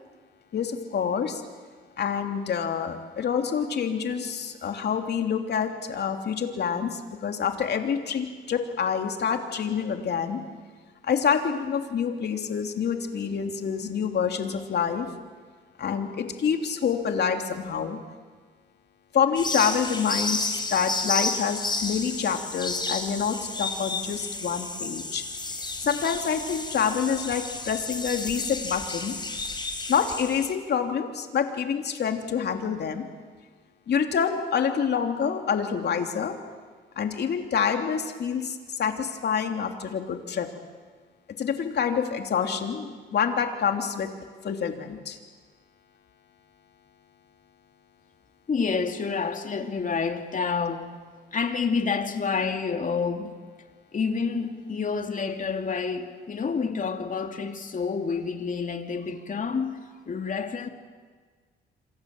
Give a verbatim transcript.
Yes, of course. And uh, it also changes uh, how we look at uh, future plans because after every tri- trip, I start dreaming again. I start thinking of new places, new experiences, new versions of life, and it keeps hope alive somehow. For me, travel reminds that life has many chapters and we're not stuck on just one page. Sometimes I think travel is like pressing a reset button, not erasing problems, but giving strength to handle them. You return a little longer, a little wiser, and even tiredness feels satisfying after a good trip. It's a different kind of exhaustion, one that comes with fulfillment. Yes, you're absolutely right. Uh, and maybe that's why, uh, even years later, why you know we talk about trips so vividly, like they become reference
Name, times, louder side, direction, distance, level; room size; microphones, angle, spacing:
voice 1, 0.5-1.4 2.0-10.4 11.0-15.1 15.8-18.0 19.1-25.3 25.8-29.2 29.9-33.0 33.9-36.4 37.0-40.5 41.4-44.1 44.4-45.2, left 7 dB, 55° left, 3.1 m, -27 dB
sound 1, 19.4-30.5, left 3 dB, 20° left, 4.4 m, -32 dB
voice 2, 48.5-50.9 51.3-53.3 53.9-60.7, left 5 dB, 40° left, 2.7 m, -28 dB
27.0 x 26.5 x 7.9 m
cardioid pair, 90°, 20 cm